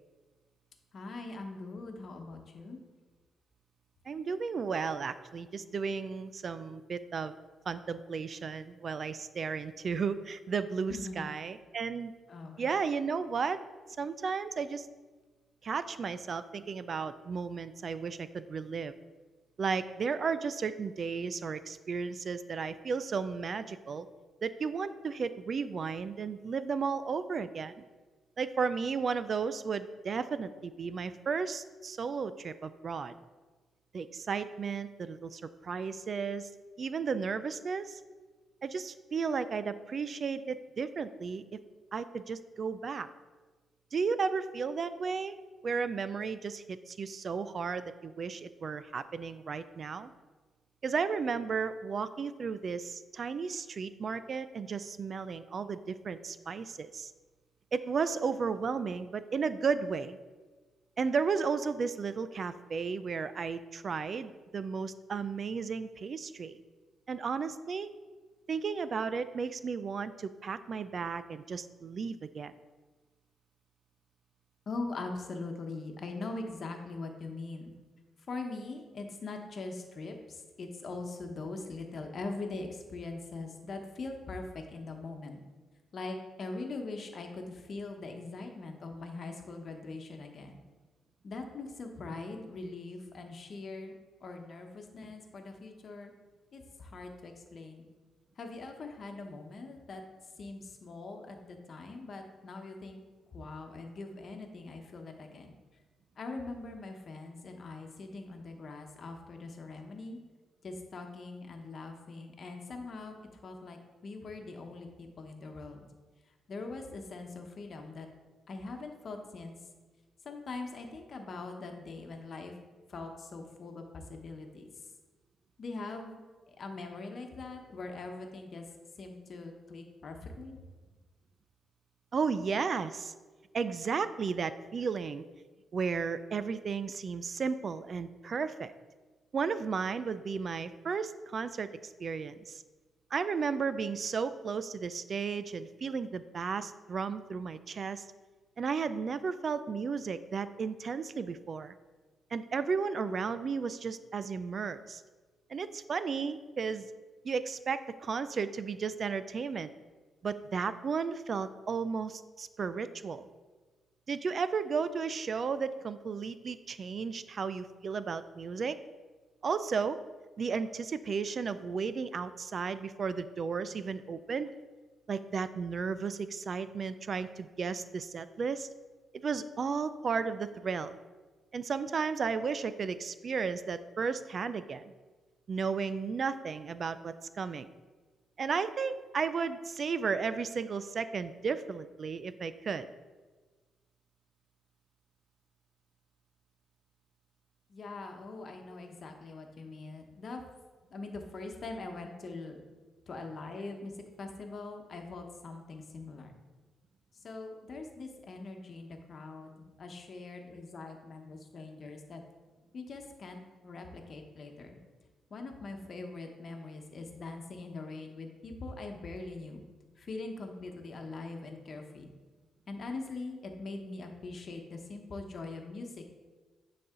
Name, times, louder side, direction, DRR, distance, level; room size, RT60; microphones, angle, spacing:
voice 1, 0.9-2.8 10.9-11.3 12.3-12.7 74.7-77.7 78.3-85.4 85.9-90.6 91.2-93.9 94.2-96.1 96.5-97.8 98.4-100.0 100.4-103.0 103.3-105.5 106.2-110.2 110.6-113.2 113.4-115.9 116.5-118.1 118.5-119.6 120.2-122.5 122.9-123.8 124.1-124.6 125.6-126.2 126.6-128.6 129.0-130.6 197.7-200.4 200.9-202.6 203.1-203.9 204.2-206.3 207.2-212.2 212.7-214.8 215.3-219.6 220.0-222.1 222.7-226.0, left 3 dB, 55° left, 4 dB, 1.0 m, -42 dB
voice 2, 4.1-7.3 7.7-12.1 12.6-13.6 14.0-14.9 15.6-18.9 19.6-24.1 24.4-27.7 28.4-33.1 33.9-36.5 36.8-38.0 38.6-41.4 41.9-43.1 43.9-45.3 45.6-50.1 50.8-57.1 57.7-60.2 61.0-66.6 67.1-67.9 68.5-72.5 132.1-133.1 133.5-135.2 135.7-138.7 139.3-142.6 143.1-148.1 148.6-151.7 152.3-155.0 155.5-156.9 157.2-159.7 160.2-163.3 164.1-168.8 169.4-170.0 170.4-174.5 175.1-178.7 179.2-181.0 181.5-184.9 185.5-187.7 188.4-192.9, right 5 dB, 50° right, 13 dB, 0.3 m, -34 dB
9.4 x 4.1 x 3.7 m, 1.3 s
cardioid pair, 85°, 0 cm